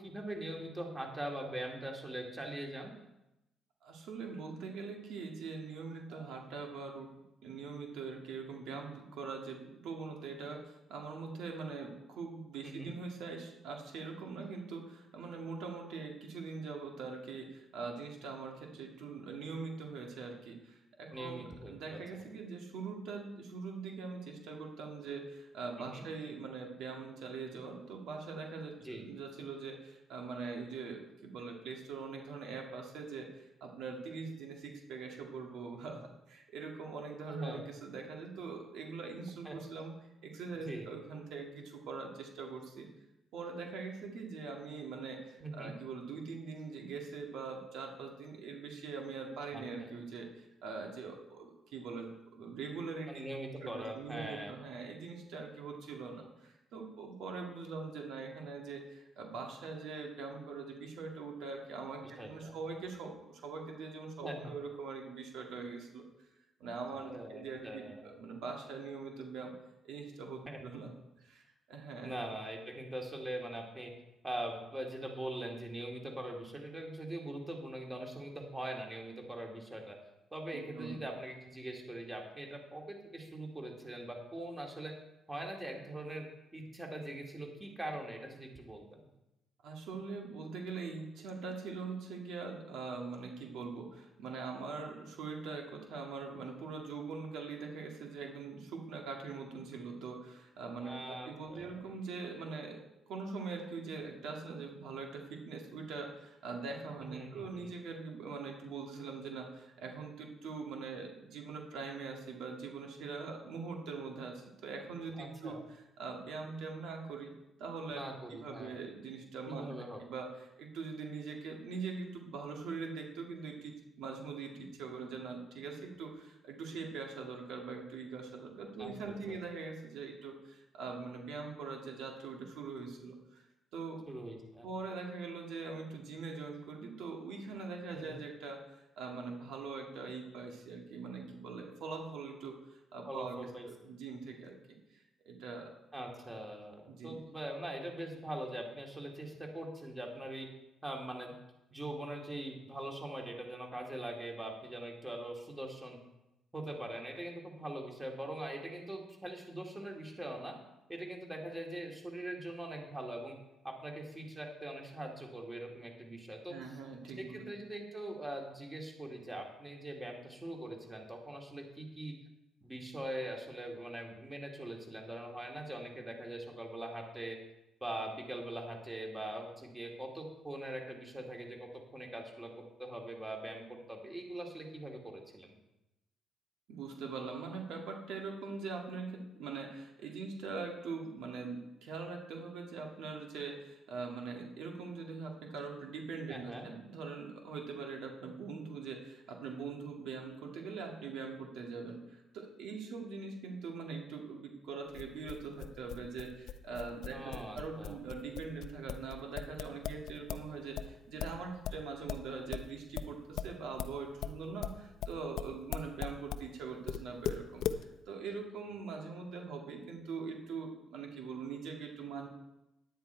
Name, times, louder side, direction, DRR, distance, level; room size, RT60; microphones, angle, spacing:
voice 1, 0.0-2.9 12.6-12.9 21.1-22.0 25.8-26.1 28.8-29.1 37.3-37.6 39.4-39.6 40.5-40.9 45.4-45.7 49.5-49.9 53.1-54.6 62.2-62.6 64.2-64.5 66.9-68.1 70.5-70.6 72.0-73.9 74.2-80.0 80.3-84.9 85.3-86.3 86.5-89.0 100.8-101.8 107.0-107.7 115.1-115.6 117.9-118.7 119.5-120.0 128.8-129.4 134.1-134.7 137.9-138.2 143.0-143.7 145.9-150.5 150.8-151.3 151.7-156.0 156.5-160.6 160.9-163.4 163.6-166.6 167.2-172.1 172.6-177.4 177.8-185.6 196.3-196.7 207.1-208.0, right 1 dB, 15° right, 1 dB, 2.4 m, -42 dB
voice 2, 3.8-7.1 7.4-39.9 40.2-42.9 43.3-53.3 53.6-66.0 66.6-69.5 69.8-70.9 71.2-71.4 71.7-72.2 80.5-81.0 89.6-102.8 103.1-115.6 116.0-117.3 117.6-118.0 118.3-133.4 133.7-134.0 134.6-144.8 145.3-145.7 146.9-147.2 166.5-167.4 186.7-222.3, right 4 dB, 85° right, 2 dB, 1.9 m, -43 dB
sound 1, 204.9-210.5 210.7-216.5 216.9-217.8, left 8 dB, 80° left, 0.5 m, -39 dB
10.5 x 9.6 x 4.5 m, 0.91 s
cardioid pair, 90°, 0 cm